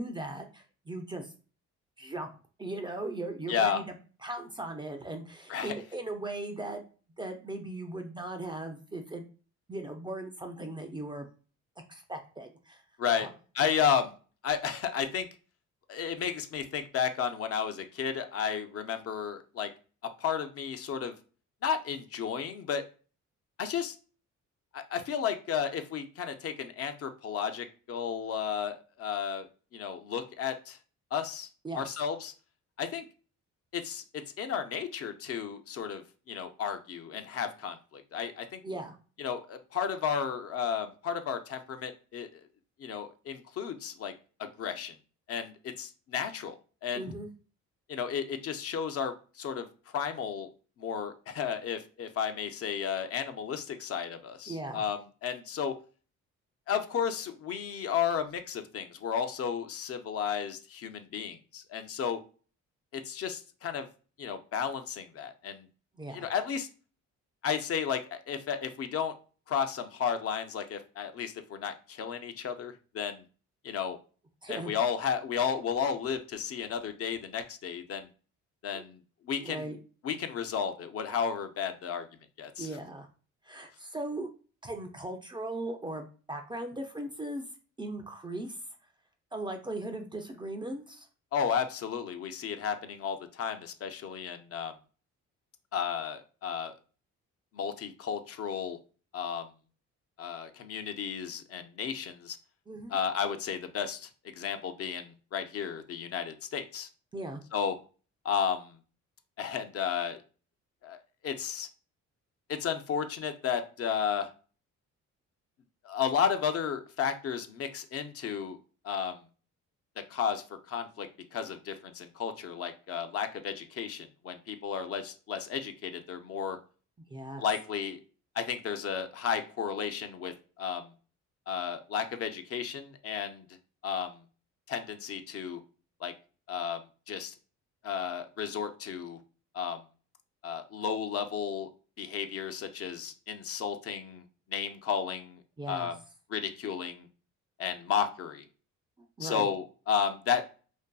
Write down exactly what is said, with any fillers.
do that, you just jump, you know, you're you're Yeah. ready to pounce on it and in Right. in a way that that maybe you would not have if it, you know, weren't something that you were expecting. Right. Uh, I, um, I I think it makes me think back on when I was a kid. I remember, like, a part of me sort of not enjoying, but I just I I feel like, uh, if we kinda take an anthropological, uh uh, you know, look at us, yes. ourselves, I think it's it's in our nature to sort of, you know, argue and have conflict. I I think, Yeah. you know, uh, part of our, uh, part of our temperament, I you know, includes, like, aggression, and it's natural, and, Mhm. you know, it it just shows our sort of primal, more, if if I may say, uh, animalistic side of us, Yeah. um, and so, of course, we are a mix of things. We're also civilized human beings, and so it's just kind of, you know, balancing that, and, you know, Yeah. at least I'd say, like, if if we don't cross some hard lines, like, if at least if we're not killing each other, then, you know, and we all have we all we'll all live to see another day the next day, then then we can Right. we can resolve it, what however bad the argument gets. Yeah. So, can cultural or background differences increase the likelihood of disagreements? Oh, absolutely. We see it happening all the time, especially in, um, uh, uh, multicultural, um, uh, communities and nations. Mhm. Uh, I would say the best example being right here, the United States. Yeah. So, um, and uh, uh, it's it's unfortunate that uh, a lot of other factors mix into, um, the cause for conflict because of difference in culture, like, uh, lack of education. When people are less less educated, they're more Yes. likely. I think there's a high correlation with, um, uh, lack of education and, um, tendency to, like, um, just, uh, resort to, um, uh, low level behaviors such as insulting, name calling, uh, Yes. ridiculing, and mockery. Right. So, um, that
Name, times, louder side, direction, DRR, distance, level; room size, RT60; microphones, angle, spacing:
voice 1, 0.0-1.3 2.0-2.3 2.6-3.9 4.2-6.8 7.2-9.3 9.7-11.3 11.9-12.8 13.2-13.3 31.6-31.9 38.6-39.0 46.9-47.3 54.5-54.8 65.9-66.3 74.4-74.7 78.7-78.8 79.4-79.8 82.6-83.1 83.4-84.3 84.6-87.5 87.8-88.6 89.3-91.1 102.7-103.0 107.1-107.4 127.1-127.4 145.6-145.9 149.2-149.5, right 2 dB, 15° right, 5 dB, 0.3 m, -38 dB
voice 2, 3.5-3.8 5.5-5.7 13.0-13.3 13.5-14.1 14.4-15.3 15.9-19.7 20.2-21.1 21.6-22.8 23.6-24.0 24.7-29.5 29.7-30.8 31.1-31.5 31.8-32.3 32.8-33.0 33.7-34.0 34.4-38.6 39.2-42.4 42.8-44.1 44.4-45.0 45.3-47.1 47.9-49.7 49.9-50.5 50.8-55.8 56.7-62.2 62.9-63.9 64.2-65.7 66.1-66.7 67.4-69.1 69.5-73.2 73.6-74.0 74.5-78.1 78.6-79.0 79.2-79.7 80.0-82.1 82.4-82.7 91.3-94.7 95.7-96.7 97.5-98.8 99.1-99.5 100.2-102.4 102.9-104.1 104.4-106.9 107.5-107.7 108.2-108.7 109.4-110.2 110.8-111.0 111.2-111.7 112.5-114.3 115.8-118.6 118.8-119.2 120.1-126.6 127.4-128.0 128.4-130.9 131.5-133.5 133.8-134.2 134.7-135.6 136.0-136.1 136.5-137.3 137.8-139.2 139.5-139.8 140.4-141.7 142.0-144.2 144.5-145.4 145.7-145.9 146.3-147.1 147.6-148.4 149.2-150.5, left 7 dB, 50° left, 8 dB, 0.4 m, -33 dB
2.6 x 2.5 x 2.2 m, 0.37 s
cardioid pair, 90°, 30 cm